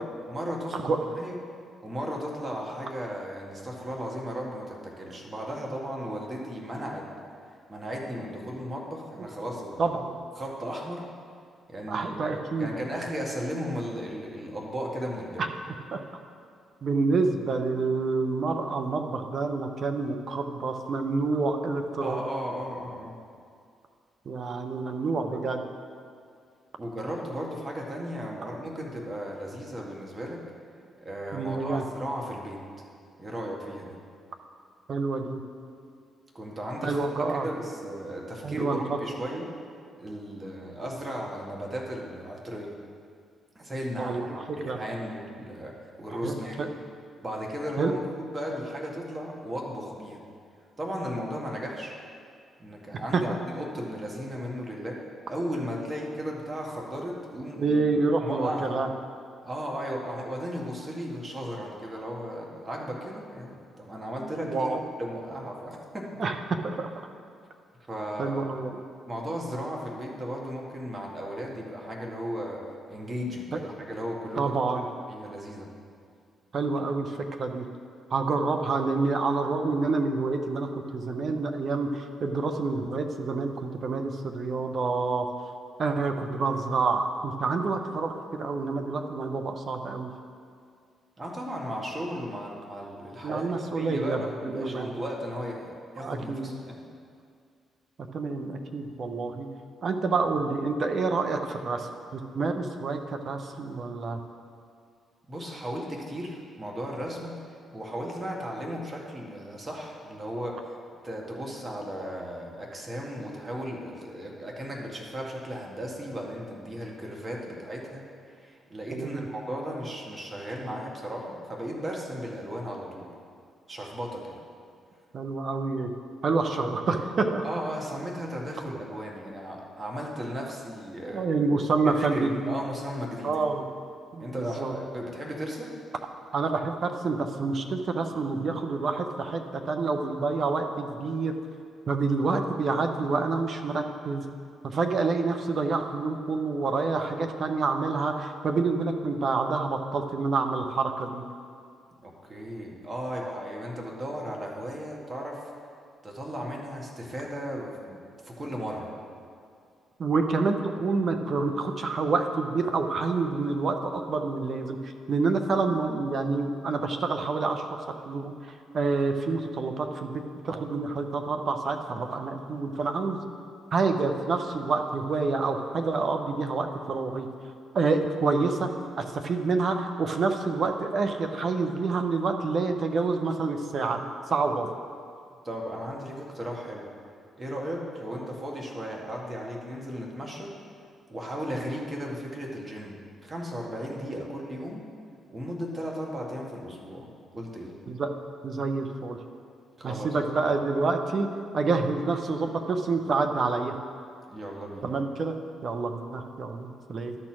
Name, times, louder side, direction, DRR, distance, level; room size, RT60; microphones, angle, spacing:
voice 1, 0.2-0.9 1.2-1.4 1.8-7.1 7.7-9.9 10.4-11.1 11.7-15.4 22.0-23.2 26.8-30.4 31.0-32.6 33.2-34.0 36.3-37.1 37.3-39.5 40.0-42.8 43.6-46.7 47.2-50.2 50.8-51.9 52.6-57.8 58.2-58.8 59.4-64.7 65.0-66.2 67.9-68.5 69.1-74.6 75.1-75.7 91.2-96.8 105.3-107.4 107.7-110.8 111.0-123.1 123.7-124.4 126.5-126.8 127.4-131.3 131.8-133.3 134.2-135.8 152.0-155.5 156.0-158.9 185.4-186.9 187.4-190.6 191.1-194.9 195.3-197.8 199.8-200.6 204.3-204.9, equal, 30° right, -1 dB, 1.8 m, -36 dB
voice 2, 9.8-10.2 11.9-12.7 15.4-15.5 15.9-16.0 16.8-22.2 24.3-25.6 31.3-31.8 34.9-35.4 36.8-37.5 38.4-39.0 44.0-44.8 46.2-46.7 47.8-47.9 53.1-53.4 57.6-58.9 64.4-64.8 66.2-66.9 68.2-68.8 74.4-74.8 76.5-77.7 78.1-85.3 85.8-90.1 93.2-94.9 96.0-96.5 98.1-99.5 99.8-104.2 118.9-119.3 125.1-125.9 126.2-127.4 131.0-132.6 133.2-133.7 134.1-134.7 136.3-141.4 141.9-144.2 144.6-151.2 160.0-164.8 165.1-167.8 168.1-168.3 168.7-173.2 173.7-177.3 177.7-178.7 179.0-184.0 184.3-184.7 197.9-198.1 198.4-199.2 199.8-203.8 204.8-205.4 205.6-207.2, right 4 dB, 50° right, 5 dB, 0.8 m, -28 dB
12.0 x 4.4 x 6.1 m, 2.2 s
hypercardioid pair, 40°, 0 cm